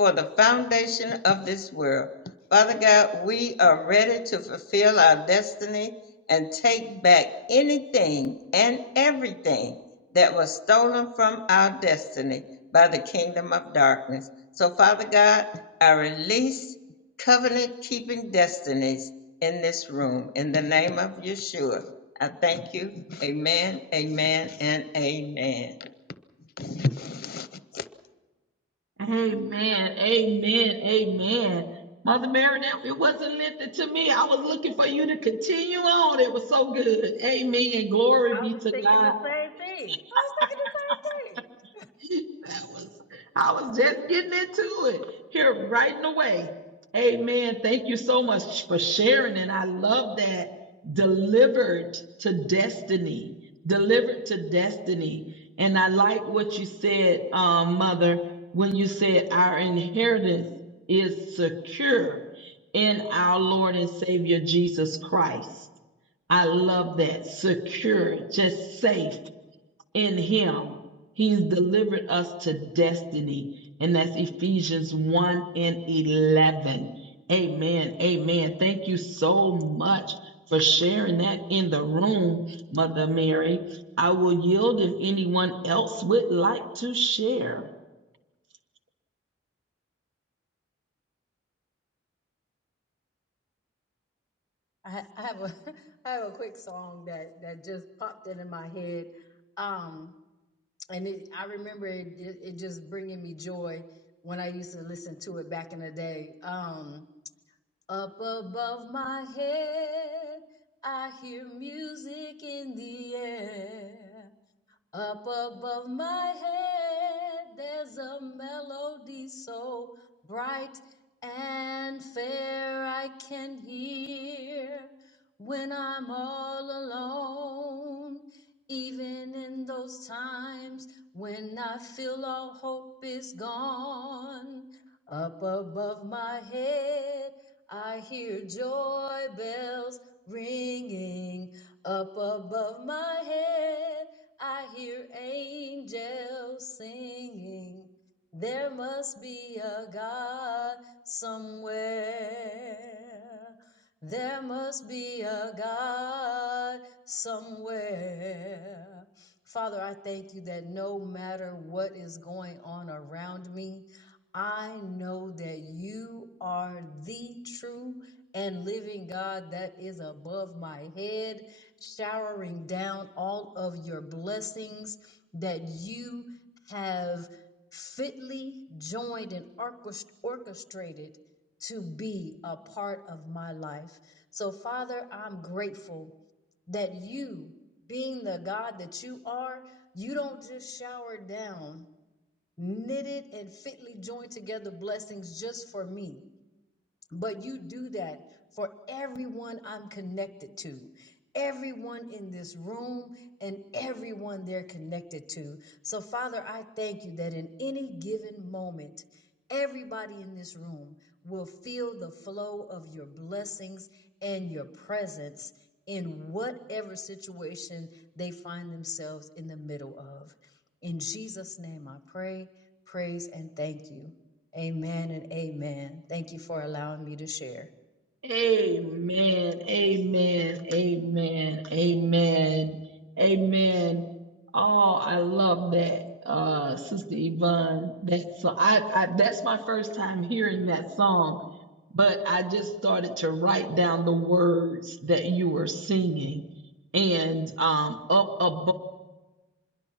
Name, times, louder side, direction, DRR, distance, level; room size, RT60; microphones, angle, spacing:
voice 1, 0.0-2.1 2.5-5.9 6.3-9.8 10.1-12.4 12.7-14.3 14.6-15.5 15.8-16.7 17.2-19.1 19.4-21.9 22.2-25.9 26.6-27.9, left 4 dB, 50° left, 15 dB, 0.6 m, -22 dB
voice 2, 29.0-31.7 32.0-39.1 39.9-40.0 42.0-45.0 45.3-46.5 46.9-50.5 50.8-53.3 53.6-55.2 55.6-58.2 58.5-60.5 60.9-65.5 66.3-69.2 69.9-70.7 71.2-73.4 73.8-76.9 77.3-80.2 80.5-82.4 82.7-83.6 84.0-87.7 228.2-232.8 233.2-234.1 234.5-241.4 241.9-246.4 246.9-248.7, right 2 dB, 85° right, 8 dB, 1.3 m, -24 dB
voice 3, 38.3-41.4 41.7-41.9 94.8-99.1 99.6-100.1 100.9-103.8 104.2-107.0 107.9-110.4 110.8-114.3 114.9-119.9 120.3-120.7 121.2-124.9 125.4-128.4 128.7-134.7 135.1-137.3 137.7-140.0 140.3-144.1 144.4-147.9 148.3-150.8 151.1-153.6 154.0-176.3 176.7-177.4 177.7-181.1 181.6-184.0 184.3-186.1 186.7-187.5 187.9-191.9 192.6-196.2 197.1-198.2 198.5-208.9 209.5-210.9 211.2-215.5 215.9-220.3 220.8-222.5 222.9-224.1 224.5-227.7, left 2 dB, 20° left, 10 dB, 1.0 m, -36 dB
25.5 x 22.0 x 5.9 m, 1.1 s
head